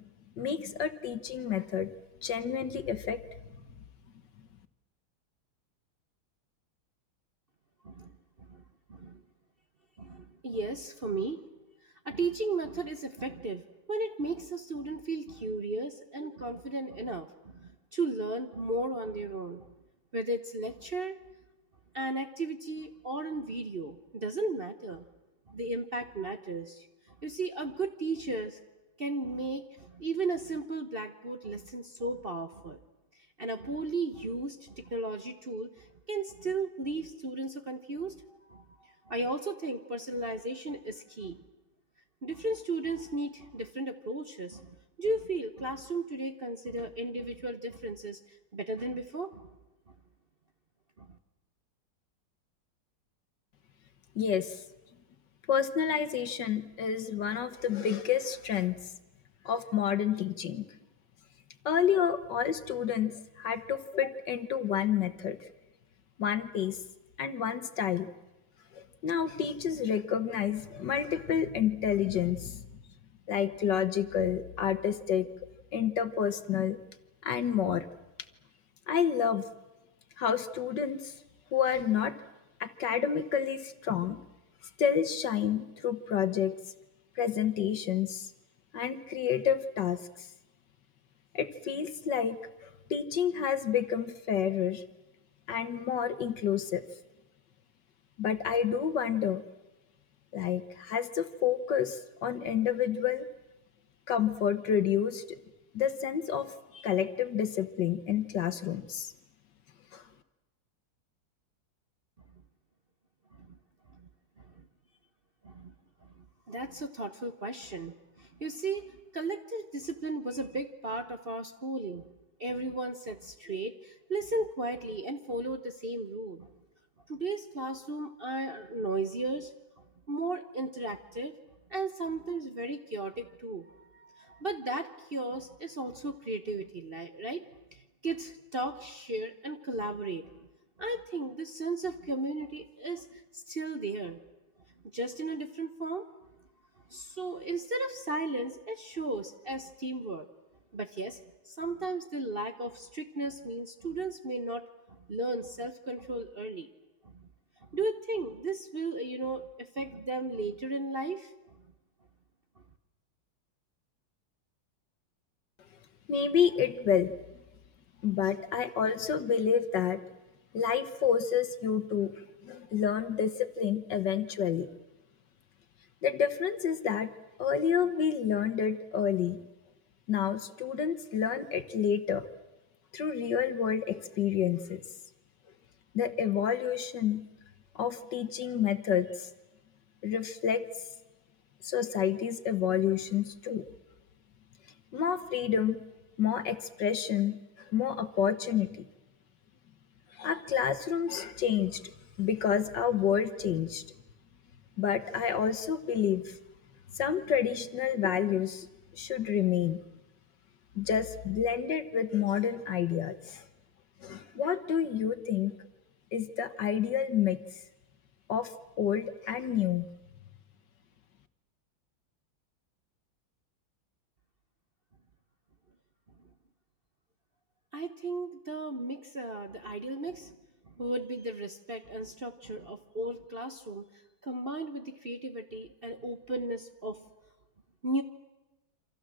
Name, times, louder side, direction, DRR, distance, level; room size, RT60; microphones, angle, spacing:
voice 1, 0.4-1.9 2.2-3.2 54.2-54.6 55.5-58.8 59.5-60.7 61.7-65.5 66.2-66.8 67.2-68.1 68.7-72.6 73.3-75.3 75.7-76.8 77.2-77.9 78.9-79.5 80.2-81.1 81.5-82.1 82.6-84.2 84.8-86.6 87.2-88.3 88.7-90.3 91.4-92.4 92.6-94.8 95.5-96.8 98.2-99.4 100.3-103.3 104.1-105.2 105.7-109.1 109.9-110.0 166.1-167.1 168.0-170.0 170.5-174.7 176.0-177.1 177.4-179.4 180.1-182.3 182.9-184.8 185.9-187.2 187.8-189.3 190.0-190.6 191.6-193.7 194.9-195.8 196.2-198.8 200.1-201.9 202.2-203.8 204.8-206.4 207.0-208.7 208.9-209.8 210.8-213.5 214.0-215.5 216.1-217.4 218.3-218.5 218.8-219.9, left 8 dB, 60° left, 11 dB, 1.7 m, -29 dB
voice 2, 8.9-9.2 10.0-11.4 11.8-19.7 20.1-21.1 21.9-25.0 25.5-26.9 27.2-28.6 29.0-32.8 33.4-38.1 38.5-41.4 42.2-49.4 51.0-51.1 113.3-113.5 113.9-114.1 114.4-114.6 115.4-115.7 116.2-122.1 122.4-126.5 127.1-129.5 130.1-131.3 131.7-137.4 137.7-140.3 140.8-144.2 144.9-146.0 146.9-150.3 150.7-154.6 154.9-156.7 157.1-157.2 157.7-161.3 227.7-230.4 230.7-233.9 234.2-237.0 237.8-238.0, right 2 dB, 35° right, 7 dB, 1.0 m, -35 dB
28.5 x 26.0 x 7.6 m, 1.0 s
omnidirectional pair, 2.3 m